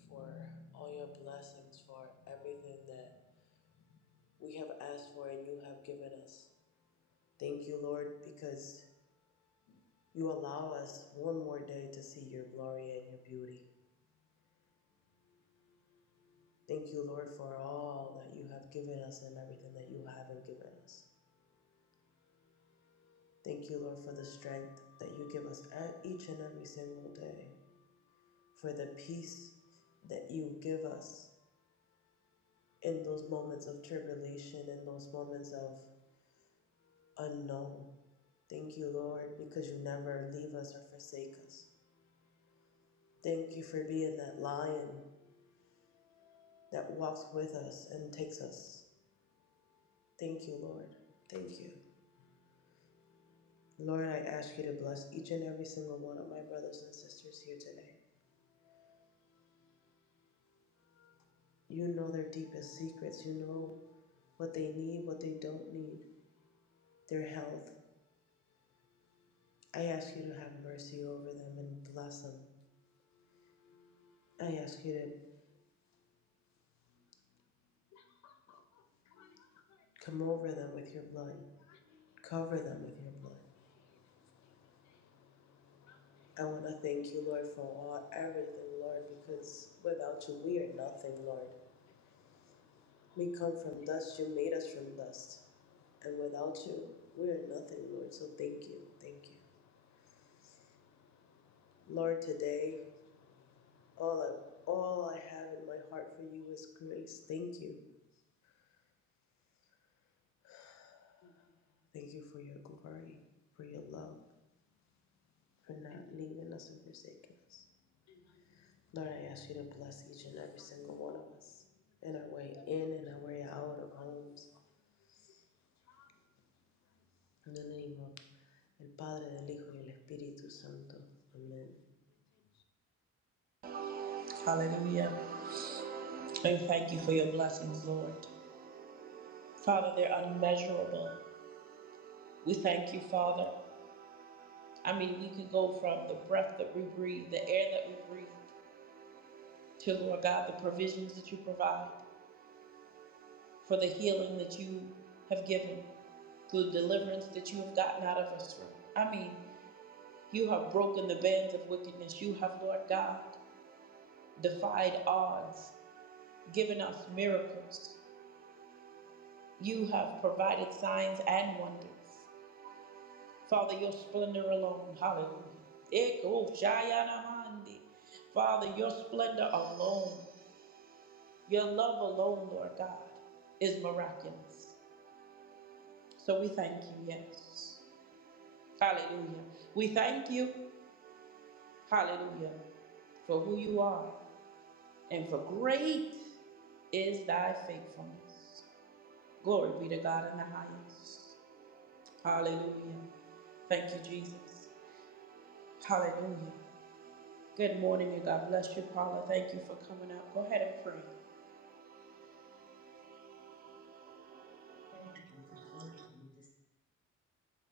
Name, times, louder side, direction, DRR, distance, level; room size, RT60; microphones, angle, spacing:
voice 1, 0.0-3.1 3.9-4.0 4.4-6.5 7.4-8.8 9.7-9.8 10.1-13.6 16.7-21.0 23.0-27.7 28.6-31.3 32.8-35.9 37.0-37.9 38.5-41.7 43.2-45.0 45.9-48.8 50.2-50.9 51.3-51.9 53.3-53.4 53.8-58.0 58.6-59.1 59.3-59.4 61.0-61.1 61.7-63.8 64.4-66.0 66.9-67.6 69.7-72.5 73.4-75.1 77.9-107.8 110.4-111.5 111.9-113.2 113.6-114.2 115.6-117.2 117.5-117.7 118.1-121.6 122.0-124.5 125.1-125.4 125.9-126.1 127.4-128.1 128.5-131.0 131.3-131.8, left 6 dB, 65° left, 7 dB, 0.5 m, -43 dB
voice 2, 133.6-215.2 215.5-216.1, right 5 dB, 30° right, 6 dB, 0.4 m, -36 dB
voice 3, 214.9-216.5, equal, 15° left, -2 dB, 1.1 m, -55 dB
3.9 x 3.2 x 2.8 m, 1.0 s
cardioid pair, 90°, 30 cm